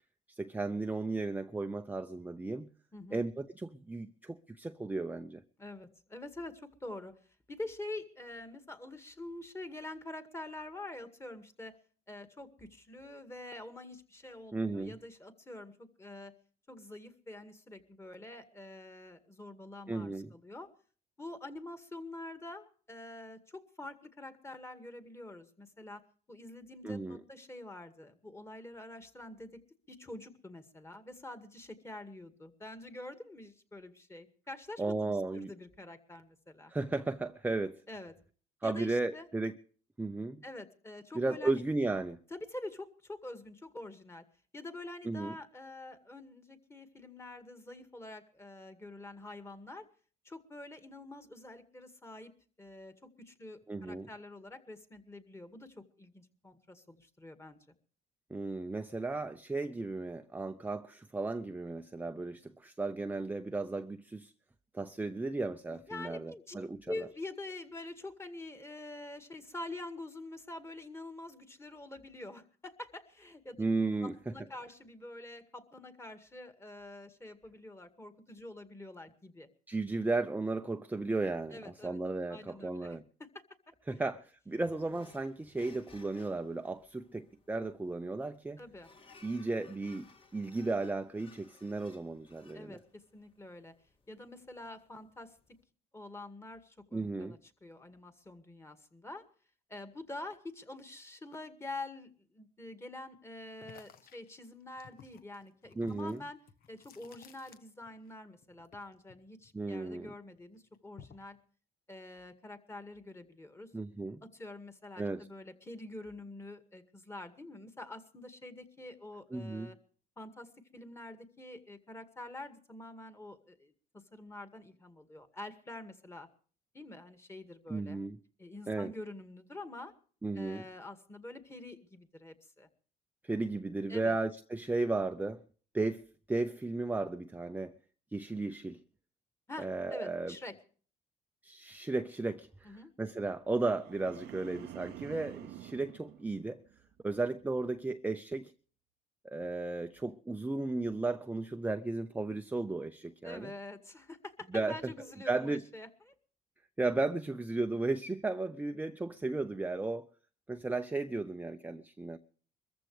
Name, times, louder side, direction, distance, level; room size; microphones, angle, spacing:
voice 1, 0.3-2.7 3.1-5.4 14.5-15.0 19.9-20.3 26.8-27.2 34.8-35.5 36.7-37.8 38.6-39.6 40.0-40.4 41.1-42.2 45.0-45.3 53.7-54.1 58.3-64.3 64.7-66.8 73.6-74.3 79.7-83.0 83.9-88.6 89.2-92.8 96.9-97.4 105.8-106.2 109.5-110.1 113.7-114.2 115.0-115.2 119.3-119.7 127.7-128.2 128.7-128.9 130.2-130.7 133.2-135.4 135.7-137.7 138.1-138.8 139.6-140.4 141.4-146.6 147.0-148.5 149.2-153.5 154.5-154.9 155.3-155.6 156.8-160.1 160.5-162.2, right 3 dB, 10° right, 0.6 m, -35 dB
voice 2, 2.9-3.3 5.6-7.2 7.5-11.7 12.1-16.3 16.7-20.7 21.2-26.0 26.3-29.6 29.9-36.7 37.9-38.1 38.6-39.3 40.4-41.6 42.3-44.2 44.5-49.9 50.2-52.3 52.6-57.6 65.7-66.6 66.9-73.6 74.0-79.5 81.5-82.0 82.3-83.4 83.9-84.0 88.6-88.9 92.5-93.7 94.1-95.4 95.9-99.2 99.7-106.4 106.7-111.4 111.9-113.7 114.2-119.8 120.2-126.3 126.7-128.0 128.4-129.9 130.4-132.7 133.9-134.2 139.5-140.6 142.6-142.9 153.2-156.1, left 2 dB, 15° left, 2.0 m, -46 dB
sound 1, 84.8-95.6, left 4 dB, 30° left, 2.3 m, -61 dB
sound 2, 103.6-108.1 108.4-110.0 110.4-111.4, left 7 dB, 60° left, 1.3 m, -57 dB
sound 3, 143.6-147.0 147.4-147.8, right 13 dB, 75° right, 0.7 m, -49 dB
23.0 x 14.5 x 3.3 m
cardioid pair, 110°, 17 cm